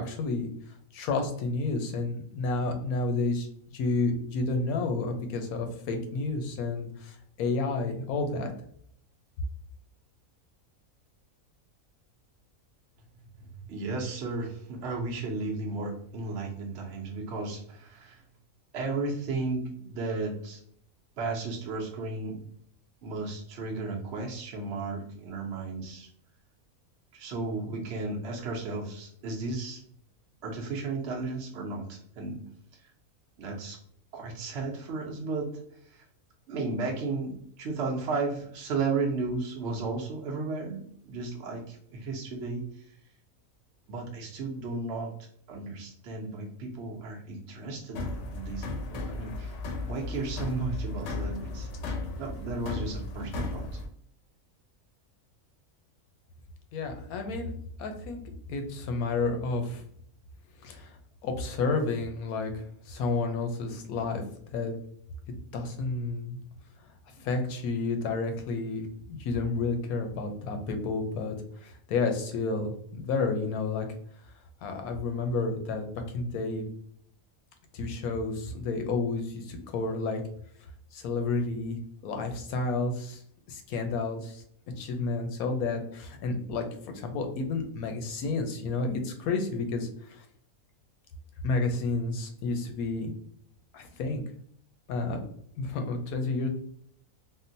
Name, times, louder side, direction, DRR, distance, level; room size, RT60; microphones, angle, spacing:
voice 1, 0.0-8.5 56.7-57.5 57.8-58.2 58.5-59.8 60.6-61.0 61.2-64.7 65.5-66.4 67.1-73.9 74.6-75.9 76.1-76.7 77.7-80.2 80.9-83.2 83.5-84.4 84.8-86.7 86.9-90.2 91.4-93.1 93.7-94.2 94.9-95.2 95.6-96.5, left 3 dB, 90° left, 5 dB, 1.1 m, -31 dB
voice 2, 13.7-18.2 18.7-20.6 21.2-22.4 23.0-26.1 27.1-29.8 30.4-32.4 33.4-33.8 34.1-35.5 35.9-36.0 36.5-42.7 43.9-45.1 45.5-48.6 48.9-49.6 49.8-51.7 52.2-53.7, right 3 dB, 60° right, -1 dB, 0.8 m, -34 dB
sound 1, 47.9-53.9, left 3 dB, 70° left, 0.8 m, -35 dB
3.7 x 2.1 x 2.6 m, 0.65 s
omnidirectional pair, 1.5 m